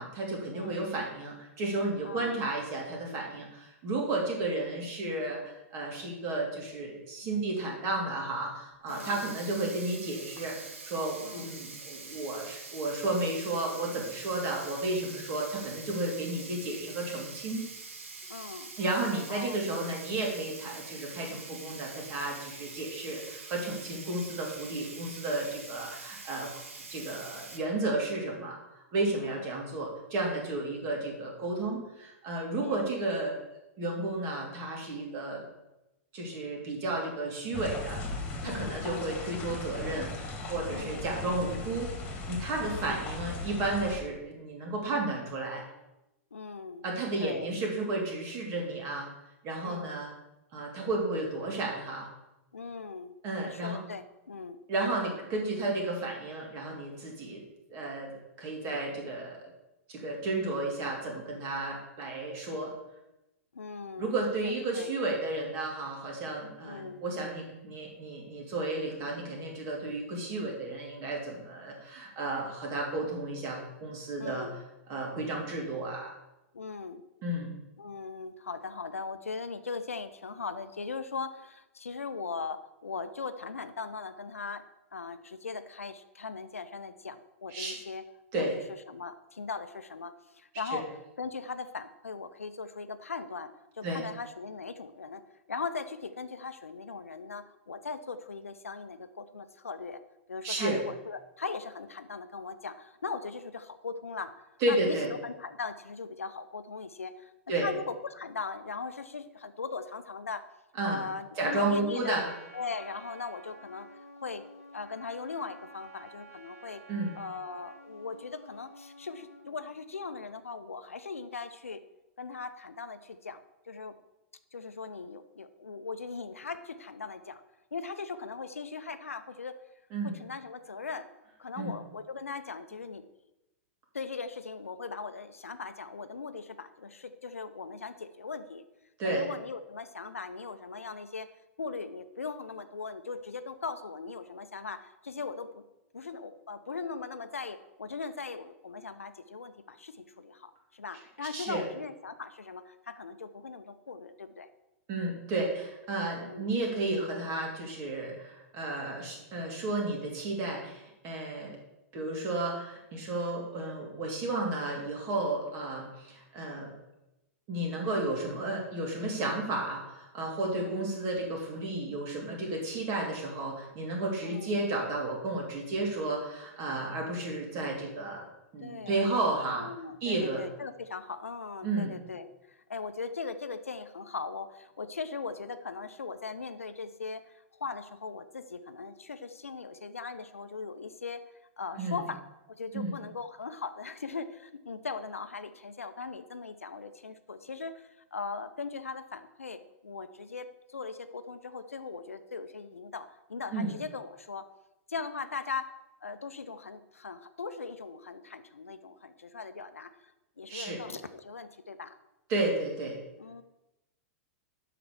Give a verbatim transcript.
他就肯定会有反应，这时候你就观察一下他的反应。如果这个人是呃是一个就是心地坦荡的哈啊，他可能就会跟你解释说，嗯，我我说没说，我怎么说的，我为什么说，他可能就会给你一些解释和澄清。嗯。然后你在这个时候呢，你也可以谈，就是开诚布公的跟他就是解释和澄清公司的福利，公司的这个呃这个原则是什么，为什么要这样做，这样呢就有一个这个沟通。呃，如果这个员工呢，他是一个就是比较这个虚伪的，他可能就会推脱责任，或者是假装无辜，他的反应一般的是你能够判断出来。嗯。啊，他的眼睛是不是会直视着你啊？然后呢，啊，他会不会躲闪哈？嗯。嗯，然后对，嗯。然后你根据他这个反应，然后你自己呃可以在这个这个斟酌一下怎么跟他来说。如果嗯，对于一个虚对对。伪的人呢，哈，好像呃，我嗯。想你你你你作为领导，你肯定知道对于一个虚伪的人应该怎么呃和他沟通一下公司的嗯。呃规章制度啊。嗯。嗯。嗯，好的好的，我觉得你这个建议挺好的。也就是说，其实我我就坦坦荡荡的跟他啊、直接的开开门见山的讲我的一是，些故事是对。什么，听到的是什么，然后是。根据他的反馈，我可以做出一个判断，就判断他对。属于哪种人，然后再具体根据他属于哪种人呢，我再做出一个相应的一个沟通的策略。比如说他如果是是。他也是很坦荡的跟我讲，那我觉得这时候就好沟通了。对那彼此都很对对。坦荡，其实就比较好沟通一些。那他如果不对。坦荡，然后是是很躲躲藏藏的，呃，嗯，假装装无辜的。憋憋的，对，然后那我就可能会呃跟他用另外一个方法，就是可能会嗯。呃，我觉得可能是不是如果他是这样的人的话，我还是应该去跟他坦荡的去讲，就是就是说你有有我我就引他去坦荡的讲，因为他这时候可能会心虚害怕，会觉得会承担什嗯。么责任，可能我我嗯。就跟他讲，其实你对这件事情，我会把我的想法讲，我的目的是把这个事，就是我们想解决问题。那如果你对。有什么想法，你有什么样的一些顾虑，你不用那么多，你就直接跟告诉我你有什么想法，这些我都不不是那呃不是那么那么在意，我真正在意我我们想把解决问题，把事情处理好，是吧？让他知道我真正是。想法是什么，他可能就不会那么多顾虑了，对不对？嗯，对，呃，你也可以和他就是呃呃说你的期待，呃，比如说你说，嗯，我希望呢以后呃呃你能够有什么有什么想法，呃，或对公司的这个福利有什么这个期待的时候，你能够直嗯。接找到我，跟我直接说，呃，而不是在这个嗯背对，后哈嗯，对对对，这议论。个非常好，嗯，对对嗯。对。哎，我觉得这个这个建议很好，我我确实我觉得可能是我在面对这些话的时候，我自己可能确实心里有些压力的时候，就有一些呃说嗯。法，我觉得就不能够嗯。很好的就是嗯在我的脑海里呈现。我刚才你这么一讲，我就清楚，其实呃根据他的反馈，我直接做了一些沟通之后，最后我觉得最有些引导，引导他直接跟嗯。我说，这样的话大家呃都是一种很很都是一种很坦诚的一种很直率的表达，也是为了更好的是。解决问题，对吧？对对对。嗯。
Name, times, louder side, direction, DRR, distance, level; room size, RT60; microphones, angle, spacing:
voice 1, 0.0-17.7 18.8-26.5 26.9-33.4 33.8-35.4 36.1-38.0 38.4-41.9 42.3-45.6 46.8-49.1 49.4-50.1 50.5-52.1 53.2-53.8 54.7-57.4 57.7-59.5 59.9-62.7 64.0-74.5 74.9-76.1 77.2-77.5 87.5-87.8 88.3-88.5 90.7-90.8 93.8-94.0 100.4-100.8 104.6-105.1 107.5-107.7 110.8-111.0 111.4-112.3 116.9-117.1 129.9-130.2 131.6-131.7 139.0-139.3 151.3-151.6 154.9-161.6 161.9-166.7 167.5-178.3 178.5-179.7 180.0-180.4 181.6-181.9 191.8-192.0 192.7-192.9 203.5-203.7 210.5-210.8 212.3-213.0, right 2 dB, 35° right, 0 dB, 3.0 m, -32 dB
voice 2, 0.5-0.9 2.0-2.4 8.9-9.2 11.2-11.5 18.3-18.7 19.3-19.6 29.1-29.5 32.6-32.9 38.4-38.8 40.7-41.0 42.6-43.1 46.3-46.8 47.2-47.5 49.6-50.0 52.5-53.1 53.4-54.6 63.5-64.9 66.6-67.0 74.2-74.6 76.5-77.0 77.8-84.6 84.9-88.0 88.3-88.6 88.9-90.9 91.2-93.5 93.8-95.2 95.5-100.0 100.3-104.3 104.7-105.0 105.2-110.4 110.8-112.2 112.5-113.9 114.2-114.4 114.7-116.8 117.1-121.8 122.2-123.9 124.5-127.4 127.7-129.6 130.1-131.1 131.4-133.0 133.9-138.6 139.0-141.3 141.6-145.6 145.9-154.5 156.1-156.5 170.5-170.8 174.2-174.5 178.6-179.1 179.4-191.2 191.6-192.2 192.5-204.5 204.9-205.7 206.0-209.9 210.4-212.0 213.2-213.4, left 4 dB, 75° left, 11 dB, 0.6 m, -39 dB
Sink (filling or washing), 8.9-27.6, right 4 dB, 65° right, 1.8 m, -45 dB
sound 1, 37.5-44.0, left 2 dB, 25° left, 2.1 m, -38 dB
Trumpet, 111.9-119.5, right 1 dB, 90° right, 2.0 m, -51 dB
7.8 x 5.9 x 6.9 m, 0.94 s
figure-of-eight pair, 100°, 7 cm